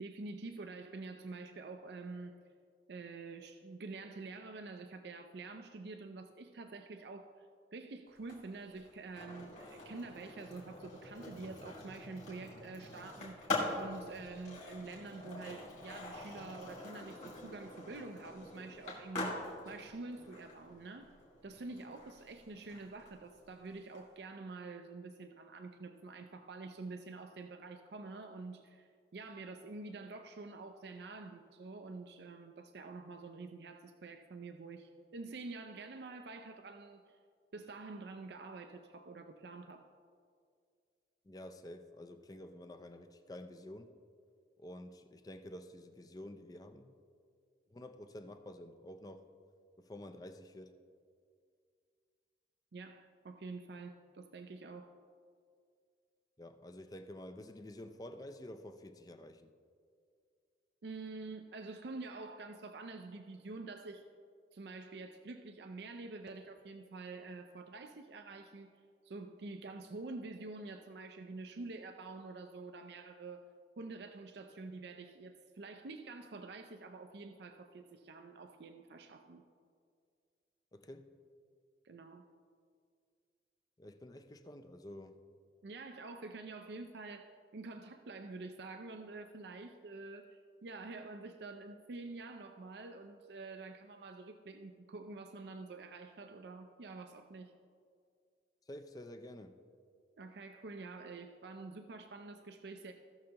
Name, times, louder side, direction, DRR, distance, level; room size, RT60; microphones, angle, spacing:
voice 1, 0.0-2.3 2.9-21.1 21.4-37.2 37.5-39.8 52.7-54.9 60.8-64.1 64.5-68.7 69.0-73.5 73.8-79.4 81.8-82.2 85.6-97.5 100.2-102.9, right 3 dB, 65° right, 6 dB, 0.5 m, -47 dB
Skateboard, 8.1-24.0, left 2 dB, 40° left, 2.2 m, -44 dB
voice 2, 41.2-44.0 44.6-46.9 47.7-49.3 49.8-50.8 56.4-59.5 80.7-81.1 83.8-85.2 98.7-99.6, left 1 dB, 20° left, 7 dB, 0.4 m, -50 dB
17.0 x 6.6 x 2.9 m, 2.2 s
head